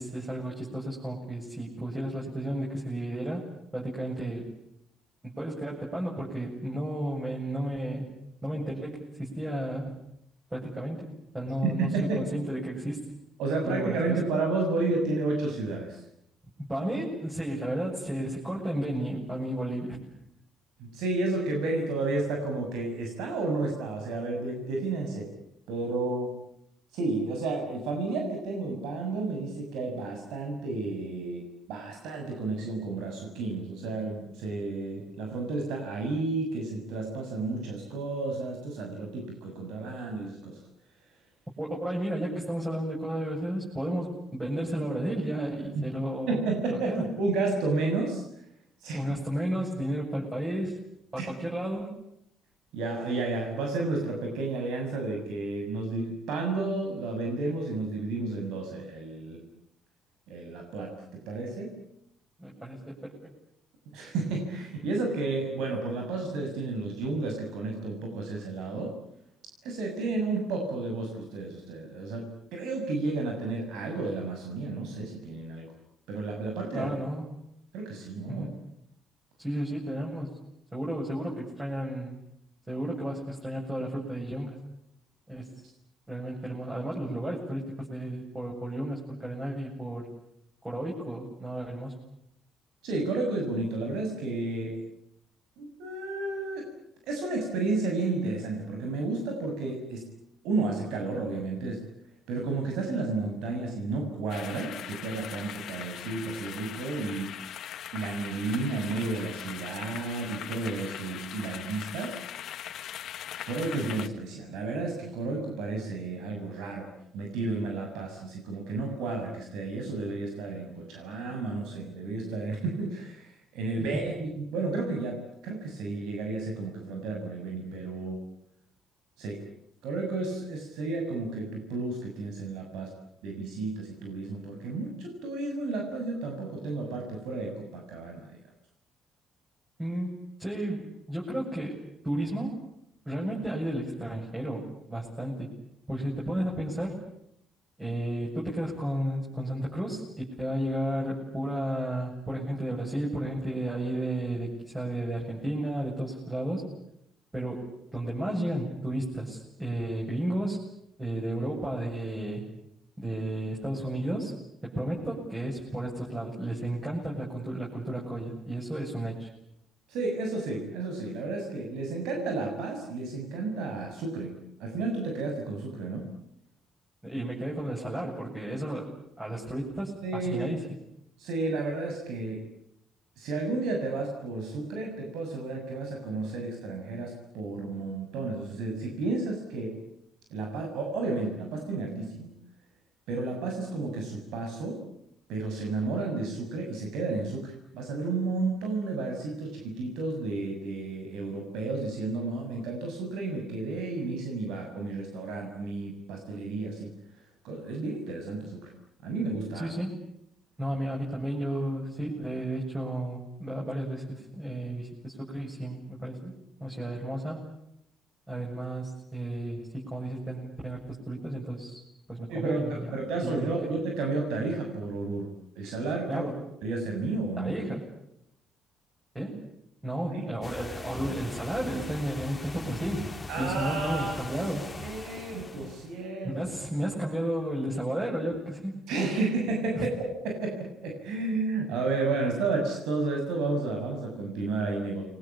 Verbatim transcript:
es algo chistoso, es como que si pusieras la situación de que se dividiera, prácticamente puedes quedarte pando porque no me, no me, no me enteré que existía prácticamente. O sea, no, no soy consciente de que existe. O sea, prácticamente para vos Bolivia tiene ocho ciudades. Para mí, sí, la verdad, se, se corta en Beni, para mí Bolivia. Sí, eso que Beni todavía está como que, ¿está o no está? O sea, a ver, defínense. Pero, sí, o sea, el familiar que tengo en Pando me dice que hay bastante, bastante conexión con brazuquinos. O sea, se, la frontera está ahí, que se traspasan muchas cosas, tú sabes, lo típico, el contrabando y esas cosas. O por ahí, mira, ya que estamos hablando de cosas diversas, podemos vendérselo a Brasil ya y se lo... Un gasto menos. Un gasto menos, dinero para el país, para cualquier lado. Ya, ya, ya. Va a ser nuestra pequeña alianza de que nos Pando la vendemos y nos dividimos en doce el, el, la plata. ¿Te parece? Me parece perfecto. Y eso que, bueno, por La Paz ustedes tienen los yungas que conectan un poco hacia ese lado. Ese, tienen un poco de bosque ustedes, ustedes. O sea, creo que llegan a tener algo de la Amazonía, no sé si tienen algo. Pero la, la parte claro, de... no. Creo que sí, ¿no? Sí, sí, sí, tenemos. Seguro, seguro que extrañan, seguro que vas a extrañar toda la fruta de yungas. Es realmente hermoso. Además, los lugares turísticos de, por, por Yungas, por Carenagui y por Coroico, no, hermoso. Sí, Coroico es bonito. La verdad es que es una experiencia bien interesante, porque me gusta porque es, uno hace calor, obviamente, es, pero como que estás en las montañas y no cuadra, que te haga tanto calorcito, y la neblina en medio de la ciudad y todo eso, y la vista, Coroico es muy especial. La verdad es que Coroico parece algo raro, metido en La Paz, así como que no cuadra que esté ahí. Eso debería estar en Cochabamba, no sé, debería estar en, en el Beni. Bueno, creo que ya, creo que se llegaría a ser como que frontera con el Beni, pero sí. Coroico es, es, sería como que el plus que tienes en La Paz de visitas y turismo, porque mucho turismo en La Paz yo tampoco tengo, aparte fuera de Copacabana, digamos. Mm, sí, yo creo que turismo realmente hay del extranjero bastante, porque si te pones a pensar, eh, tú te quedas con, con Santa Cruz y te va a llegar pura, pura gente de Brasil, pura gente de ahí de, de quizá de, de Argentina, de todos esos lados, pero donde más llegan turistas eh, gringos eh, de Europa, de, de Estados Unidos, te prometo que es por estos lados. Les encanta la cultura, la cultura colla, y eso es un hecho. Sí, eso sí, eso sí. La verdad es que les encanta La Paz y les encanta Sucre. Al final tú te quedaste con Sucre, ¿no? Y me quedé con el Salar, porque eso a los turistas sí, fascinadísimo. Sí, la verdad es que si algún día te vas por Sucre, te puedo asegurar que vas a conocer extranjeras por montones. O sea, si piensas que La Paz, obviamente La Paz tiene altísimo, pero La Paz es como que su paso, pero se enamoran de Sucre y se quedan en Sucre. Vas a ver un montón de barcitos chiquititos de, de europeos diciendo, no, me encantó Sucre y me quedé y me hice mi bar, o mi restaurante, mi pastelería, así. Es bien interesante Sucre. A mí me gusta. Sí, sí. No, a mí, a mí también, yo sí, de hecho, varias veces eh, visité Sucre y sí, me parece una ciudad hermosa. Además, eh, sí, como dices, tienen hartos turistas, entonces, pues me sí, pero, pero, pero te has olvidado, yo te cambié Tarija por Oruro. El Salar, claro, debería ser mío. Tarija. ¿Eh? No, ¿sí? ahora el, el Salar está en un punto posible. Ah, eso no, no, me has cambiado. Cierto, cierto. Me has, me has cambiado el desaguadero, yo que sí. A ver, bueno, estaba chistoso esto, vamos a, vamos a continuar ahí, Nego.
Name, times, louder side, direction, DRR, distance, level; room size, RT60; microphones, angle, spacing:
voice 1, 0.0-3.5 3.7-4.5 5.2-8.1 8.4-10.0 10.5-11.9 12.1-13.1 13.6-14.2 16.6-20.1 41.6-46.4 46.7-47.0 48.9-50.8 51.1-51.9 62.4-63.1 76.7-77.4 78.3-78.6 79.4-80.4 80.7-82.1 82.7-84.6 85.3-85.5 86.1-90.1 90.6-91.9 123.9-124.0 139.8-142.6 143.1-145.5 145.9-147.0 147.8-156.6 157.3-160.6 161.0-162.5 163.0-164.4 164.6-169.3 177.0-180.7 209.5-210.0 210.6-216.3 216.6-217.5 218.3-221.8 222.1-223.7 226.1-226.4 227.4-228.0 229.1-229.5 229.8-233.1 233.4-234.7 236.2-238.7 239.7-239.9, right 1 dB, 15° right, -3 dB, 7.8 m, -33 dB
voice 2, 11.6-12.2 13.4-16.0 20.8-25.3 25.7-26.4 26.9-40.6 45.8-45.9 46.3-48.2 48.8-49.0 51.2-51.3 52.7-59.4 60.3-61.8 63.9-69.0 69.6-75.7 76.1-76.9 77.7-78.5 92.8-94.8 95.6-96.7 97.1-100.1 100.4-101.9 102.3-107.3 107.9-112.2 113.5-116.9 117.1-128.2 129.2-129.4 129.8-132.9 133.2-138.3 169.9-176.1 180.0-180.5 181.2-182.5 183.2-189.8 190.3-192.3 193.1-194.8 195.3-206.9 207.4-208.7 209.0-209.7 222.3-225.3 225.6-226.3 226.6-227.5 230.1-230.3 233.3-234.2 234.8-236.4 238.9-245.0, right 3 dB, 90° right, 2 dB, 7.1 m, -32 dB
sound 1, 104.3-114.1, left 10 dB, 65° left, 1.7 m, -40 dB
sound 2, 230.4-236.0, left 3 dB, 20° left, 2.5 m, -41 dB
29.5 x 23.0 x 8.6 m, 0.75 s
cardioid pair, 130°, 0 cm